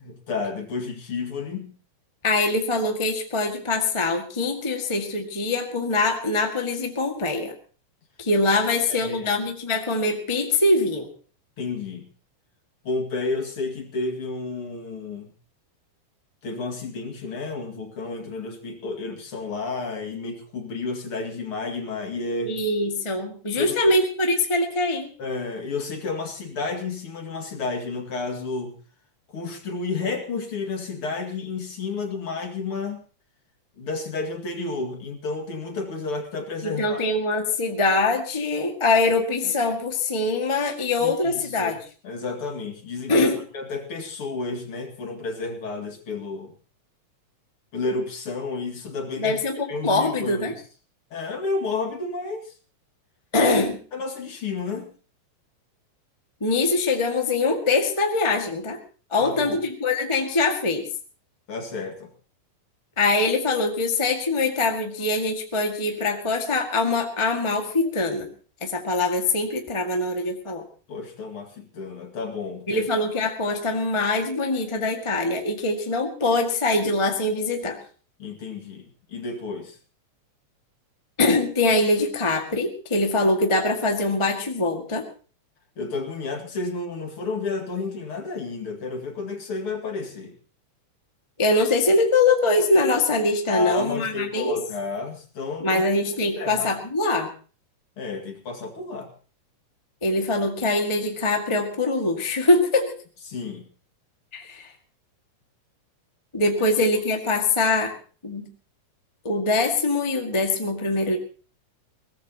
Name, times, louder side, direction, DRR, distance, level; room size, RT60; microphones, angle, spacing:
voice 1, 0.0-1.8 8.6-9.3 11.6-12.1 12.8-15.3 16.4-22.6 23.5-24.0 25.2-28.8 29.3-33.0 33.8-37.0 41.0-41.8 42.0-46.5 47.7-49.4 49.7-50.5 51.1-52.5 53.9-54.9 59.2-59.6 61.5-62.1 70.9-72.8 78.2-79.8 85.8-90.4 93.5-95.8 96.4-96.7 98.0-99.1 103.3-103.7 106.6-106.7, left 3 dB, 45° left, 4 dB, 2.8 m, -31 dB
voice 2, 2.2-7.5 8.2-11.1 22.4-25.1 36.6-41.8 43.1-43.3 49.2-49.6 49.8-50.5 53.3-53.8 56.4-58.8 59.1-60.9 63.0-68.3 68.6-70.6 72.7-77.8 81.2-85.0 91.4-94.6 95.6-97.3 100.0-102.9 104.3-104.7 106.3-107.9 108.2-108.5 109.2-111.2, left 2 dB, 15° left, 3 dB, 1.2 m, -23 dB
22.0 x 18.5 x 2.9 m, 0.39 s
omnidirectional pair, 3.6 m